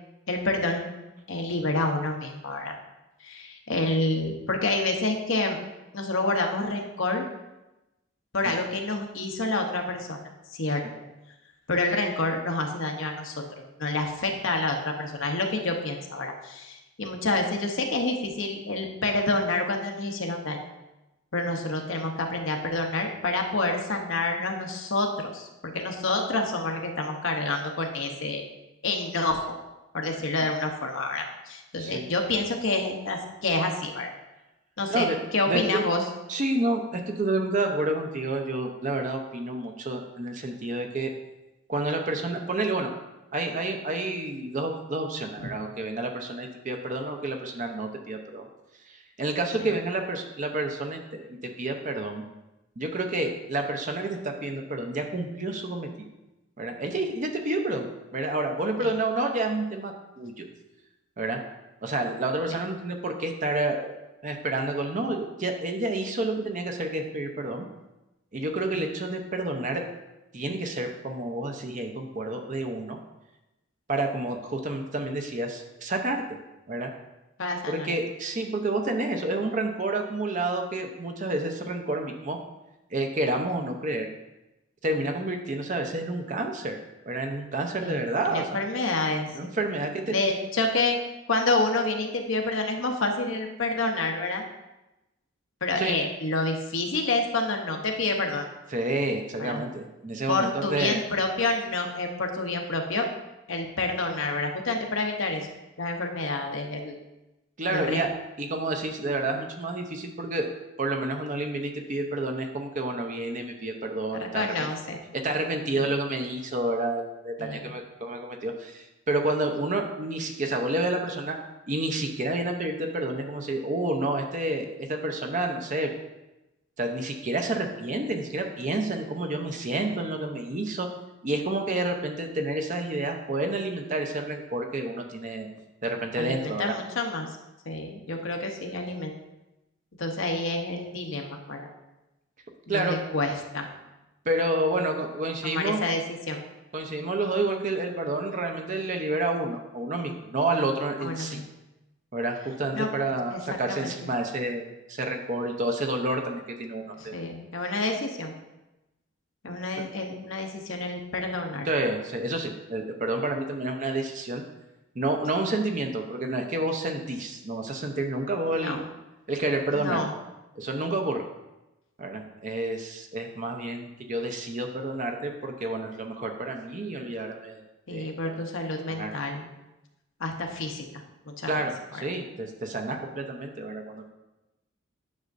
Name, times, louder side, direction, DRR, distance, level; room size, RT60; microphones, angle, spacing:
voice 1, 0.3-0.9 1.3-2.8 3.2-5.6 5.9-7.3 8.3-10.2 10.5-10.8 11.7-13.3 13.8-20.6 21.3-28.4 28.8-29.5 29.9-34.1 34.8-36.0 45.4-45.5 58.8-58.9 77.4-77.9 87.8-88.0 88.2-89.3 90.1-91.0 91.3-94.4 95.6-98.4 99.4-99.6 100.3-103.1 103.5-105.5 105.8-106.9 107.7-108.1 109.3-109.4 114.2-115.0 115.7-115.9 117.4-117.6 136.2-137.3 137.6-139.1 140.0-141.7 142.7-143.7 145.4-146.4 151.0-151.4 152.7-152.9 153.3-153.9 157.0-158.3 159.4-161.7 168.5-168.8 169.7-170.1 177.9-179.5 180.2-180.9 181.3-182.0, left 2 dB, 75° left, 3 dB, 0.9 m, -28 dB
voice 2, 35.5-35.8 36.3-41.1 41.7-42.9 43.3-48.5 48.9-52.2 52.8-56.1 56.6-60.5 61.2-61.4 61.8-63.9 64.2-67.6 68.3-69.8 70.3-73.0 73.9-76.2 76.7-76.9 77.7-82.4 82.9-84.1 84.8-86.8 87.1-88.5 89.3-90.1 95.8-96.0 98.7-101.0 107.6-108.1 108.4-110.5 110.8-114.4 115.1-121.4 121.7-125.9 126.8-130.9 131.2-135.5 135.8-136.7 142.7-143.0 144.3-145.8 146.7-151.4 152.1-157.1 161.7-164.4 164.9-168.8 169.3-170.0 170.6-171.2 172.0-177.6 177.9-178.4 178.9-179.1 181.5-184.1, right 2 dB, 40° right, 4 dB, 0.7 m, -29 dB
9.5 x 6.4 x 2.6 m, 0.97 s
head